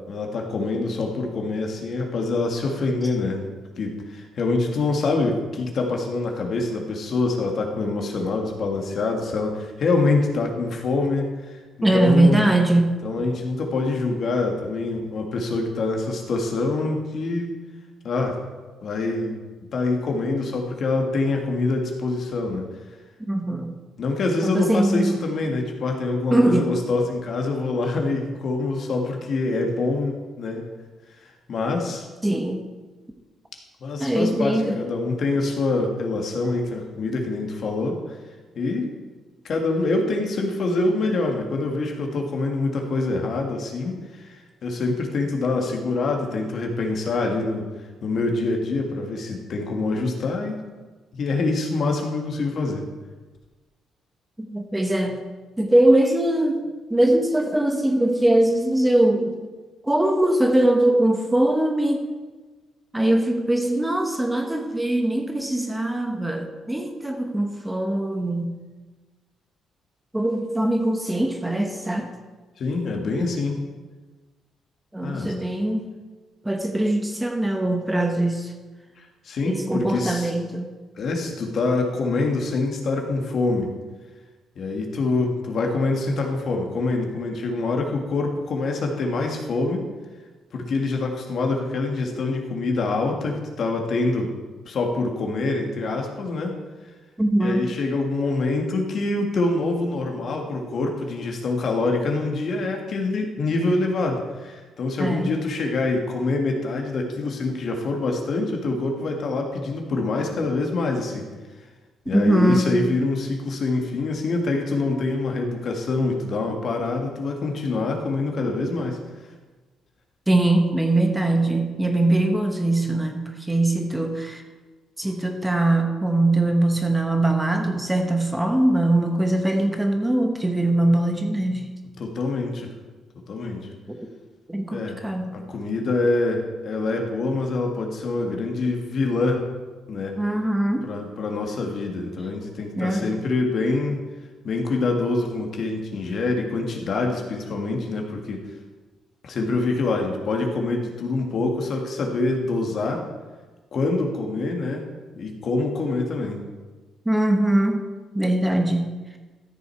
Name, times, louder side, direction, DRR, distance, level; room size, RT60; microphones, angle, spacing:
voice 1, 0.1-3.4 3.8-12.4 13.0-17.6 18.0-18.4 18.8-19.4 19.7-22.6 24.0-30.7 31.5-32.1 33.8-38.0 38.6-38.9 39.4-47.7 48.0-50.6 51.1-52.9 72.6-73.6 75.0-75.3 79.2-80.3 81.0-83.7 84.6-89.9 90.5-94.3 94.7-96.6 97.4-111.3 112.1-119.0 132.0-132.7 133.3-133.7 134.7-135.0 135.3-139.5 139.9-140.2 140.8-144.0 144.4-148.4 149.2-153.1 153.7-154.9 155.1-156.4, left 3 dB, 60° left, 2 dB, 1.8 m, -25 dB
voice 2, 11.8-13.0 23.3-23.7 24.4-25.2 26.3-26.7 32.2-32.6 34.0-34.8 54.4-55.2 55.6-56.6 56.9-59.4 59.8-62.0 62.9-68.6 70.1-72.1 74.9-75.9 76.4-78.5 79.4-80.7 97.2-97.7 105.0-105.3 112.1-112.7 120.3-124.4 125.0-131.7 133.9-134.0 134.5-135.3 140.2-140.9 142.8-143.1 157.0-157.9 158.1-159.2, right 1 dB, 10° right, 4 dB, 1.1 m, -21 dB
13.5 x 6.7 x 4.6 m, 1.3 s
cardioid pair, 90°, 0 cm